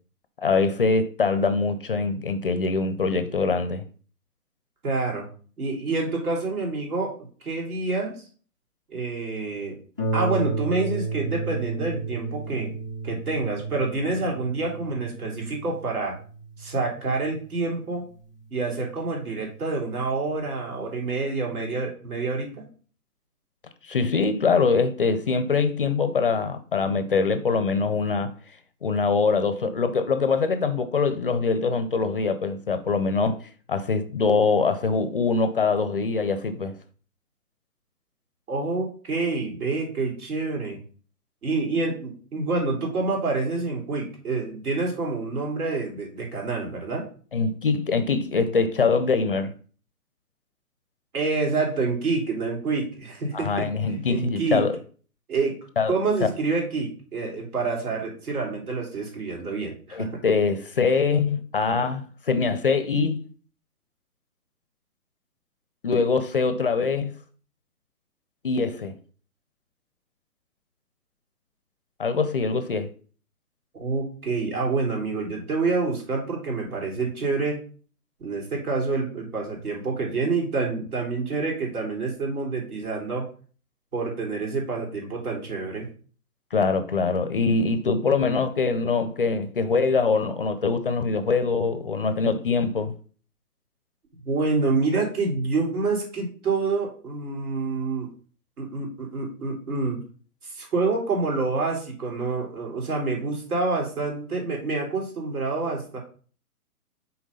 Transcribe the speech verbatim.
A veces tarda mucho en, en que llegue un proyecto grande. Claro. Y, y en tu caso, mi amigo, ¿qué días? eh, Ah, bueno, tú me dices que es dependiendo del tiempo que, que tengas, pero ¿tienes algún día como en específico para sacar el tiempo y hacer como el directo de una hora, hora y media o media, media horita? Sí, sí, claro, este, siempre hay tiempo para, para meterle por lo menos una, una hora, dos horas. Lo que, lo que pasa es que tampoco los, los directos son todos los días, pues, o sea, por lo menos haces dos, haces u- uno cada dos días y así, pues. Ok, ve, qué chévere. Y, y, en- y cuando tú como apareces en Quick, eh, tienes como un nombre de, de de canal, ¿verdad? En Kick, en Kick, este, Shadow Gamer. Exacto, en Kik, no en Quick. Ajá, en, en Kick, En Kik. Shadow, Eh, Shadow- ¿cómo se Sha- escribe Kik? Eh, para saber si realmente lo estoy escribiendo bien. este, C, A, se me hace I, luego C otra vez y S. Algo así, algo así es. Ok, ah bueno amigo, yo te voy a buscar porque me parece chévere, en este caso el, el pasatiempo que tiene y tan, también chévere que también estés monetizando por tener ese pasatiempo tan chévere. Claro, claro. Y, y tú por lo menos que no, que, que juegas o no, o no te gustan los videojuegos o no has tenido tiempo. Bueno, mira que yo más que todo mm, mm, mm, mm, mm, mm, mm, juego como lo básico, ¿no? O sea, me gusta bastante, me, me he acostumbrado bastante.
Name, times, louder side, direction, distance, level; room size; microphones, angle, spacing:
voice 1, 0.4-3.9 23.8-28.3 28.8-36.7 47.3-49.5 53.3-54.8 55.8-55.9 59.9-63.2 65.8-67.1 68.4-69.0 72.0-72.9 86.5-92.9, left 4 dB, 35° left, 0.6 m, -23 dB
voice 2, 4.8-5.2 5.6-7.1 7.4-8.2 8.9-9.8 10.1-12.7 13.0-16.1 16.6-18.0 18.5-22.6 38.5-40.8 41.4-47.0 51.1-53.7 54.1-54.6 55.3-55.6 55.9-60.1 73.8-77.6 78.2-83.3 83.9-85.9 94.2-98.1 98.6-100.0 100.4-106.0, right 3 dB, 70° right, 4.0 m, -27 dB
Harp, 10.0-19.2 20.0-20.1 20.6-20.7, right 3 dB, 15° right, 0.5 m, -33 dB
6.3 x 4.4 x 5.4 m
hypercardioid pair, 155°, 46 cm